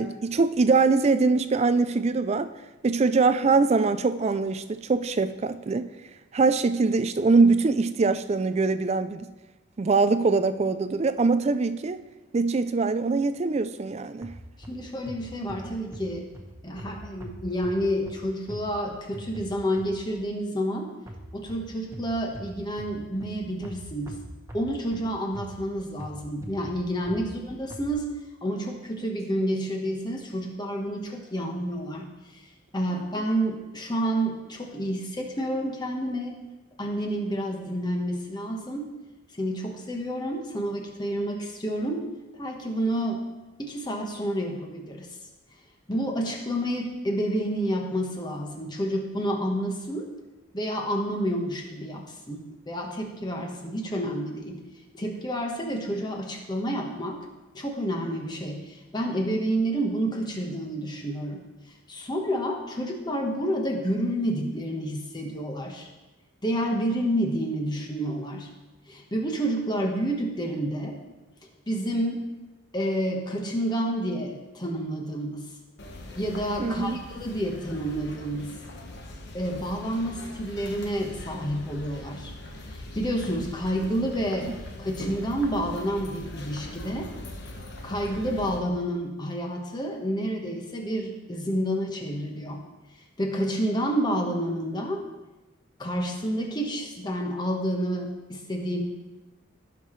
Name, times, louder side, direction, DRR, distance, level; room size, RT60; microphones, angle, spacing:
voice 1, 0.0-2.5 2.8-5.9 6.3-9.2 9.8-12.0 12.3-14.3 76.6-77.0, right 4 dB, 30° right, 12 dB, 0.3 m, -23 dB
sound 1, 14.2-20.3 21.1-27.9, equal, 15° right, 0.9 m, -44 dB
voice 2, 14.7-16.3 16.6-21.0 21.3-24.2 24.5-28.1 28.4-32.1 32.3-32.4 32.7-36.4 36.8-38.9 39.3-43.3 43.6-45.1 45.9-50.1 50.5-54.6 54.9-57.3 57.5-61.4 61.9-65.9 66.4-68.5 68.9-71.0 71.7-72.3 72.7-75.5 76.2-78.6 79.3-82.3 82.7-87.1 87.8-92.6 93.2-95.1 95.8-98.8, equal, 20° left, 1 dB, 1.2 m, -29 dB
sound 2, 75.8-88.6, left 1 dB, 55° left, 1.3 m, -41 dB
16.5 x 5.8 x 3.2 m, 1.1 s
head